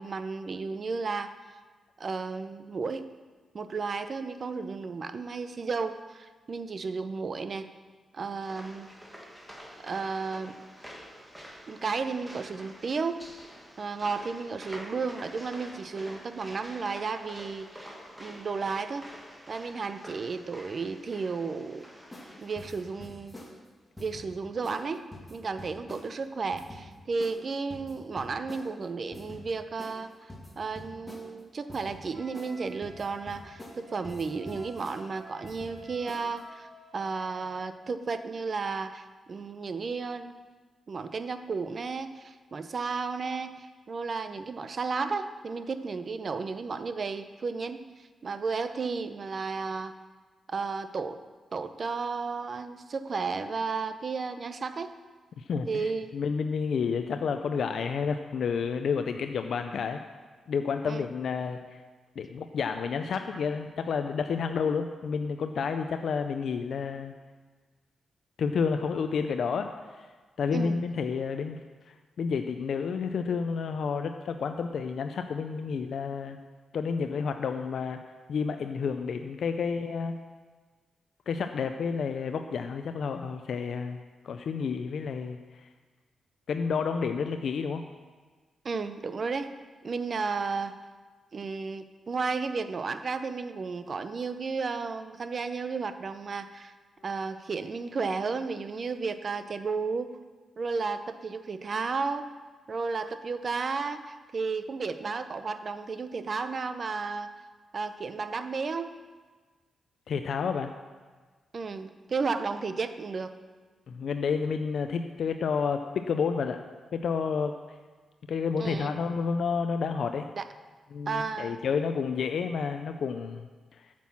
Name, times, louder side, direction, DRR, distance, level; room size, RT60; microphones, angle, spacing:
voice 1, 0.0-1.3 2.0-3.1 3.5-7.7 8.1-8.9 9.8-10.6 11.7-13.3 13.8-17.9 18.2-19.1 19.5-21.9 22.4-23.3 24.0-36.7 36.9-40.3 40.9-47.8 48.2-49.9 50.5-51.2 51.5-54.9 55.7-56.1 60.9-61.0 70.5-70.8 79.9-80.3 88.6-89.5 89.8-90.7 91.3-96.7 97.0-100.1 100.6-102.3 102.7-107.3 107.7-109.0 111.5-113.3 118.6-119.0 120.4-120.5 121.1-121.6, right 4 dB, 45° right, 10 dB, 0.6 m, -33 dB
sound 1, 8.4-23.0, equal, 10° right, 1.5 m, -48 dB
sound 2, 22.1-22.3 22.6-23.5 24.0-24.3 24.6-24.8 25.1-26.0 26.5-26.8 27.2-27.4 27.7-28.7 29.1-29.5 29.8-30.0 30.3-31.3 31.7-32.0 32.3-32.6 32.8-33.8 34.0-35.0 35.4-35.8 36.1-36.4, left 1 dB, 10° left, 1.8 m, -45 dB
Wind instrument woodwind instrument, 32.1-37.6, right 2 dB, 75° right, 2.1 m, -52 dB
voice 2, 55.4-60.0 60.5-61.8 62.2-67.1 68.4-70.1 70.4-71.6 71.9-76.4 76.7-78.0 78.3-80.2 81.3-84.0 84.2-85.7 86.5-87.8 110.1-110.7 113.9-116.6 116.9-117.6 118.3-120.3 120.9-123.9, left 5 dB, 65° left, 7 dB, 0.5 m, -30 dB
8.5 x 6.1 x 7.1 m, 1.4 s
cardioid pair, 120°, 0 cm